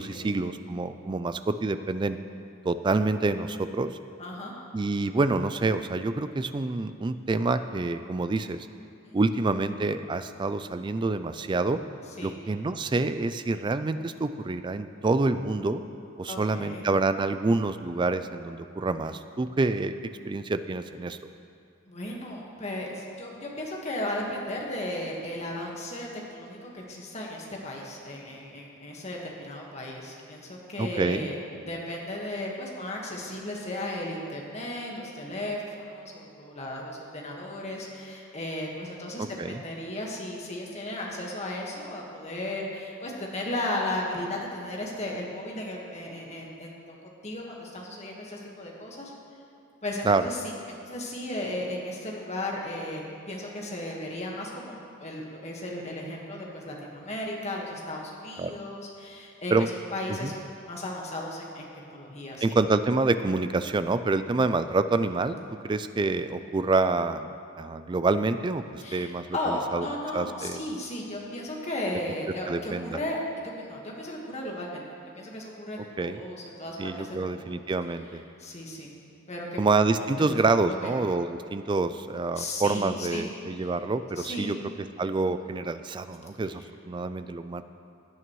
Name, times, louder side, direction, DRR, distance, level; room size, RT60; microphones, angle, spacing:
voice 1, 0.0-2.2 2.6-3.9 4.7-8.7 9.1-11.8 12.2-15.8 16.2-19.9 20.2-21.2 30.8-31.3 39.2-39.6 50.0-50.3 58.4-58.6 59.5-59.7 60.1-60.3 62.4-65.4 65.6-69.3 69.7-69.9 70.1-70.6 72.5-73.0 76.0-76.2 76.8-78.2 79.6-84.6 85.0-87.6, right 3 dB, 20° right, 11 dB, 0.3 m, -27 dB
voice 2, 4.2-4.5 9.0-9.2 12.2-12.3 16.3-16.9 21.8-31.4 31.7-49.1 49.8-50.5 50.8-60.3 60.6-62.4 68.8-73.2 73.4-77.6 78.4-78.9 79.3-79.6 80.0-80.4 80.7-80.9 82.3-83.3 83.6-83.7 84.2-84.5 86.6-86.7, left 1 dB, 35° left, -2 dB, 1.5 m, -35 dB
16.5 x 9.5 x 3.1 m, 2.5 s
head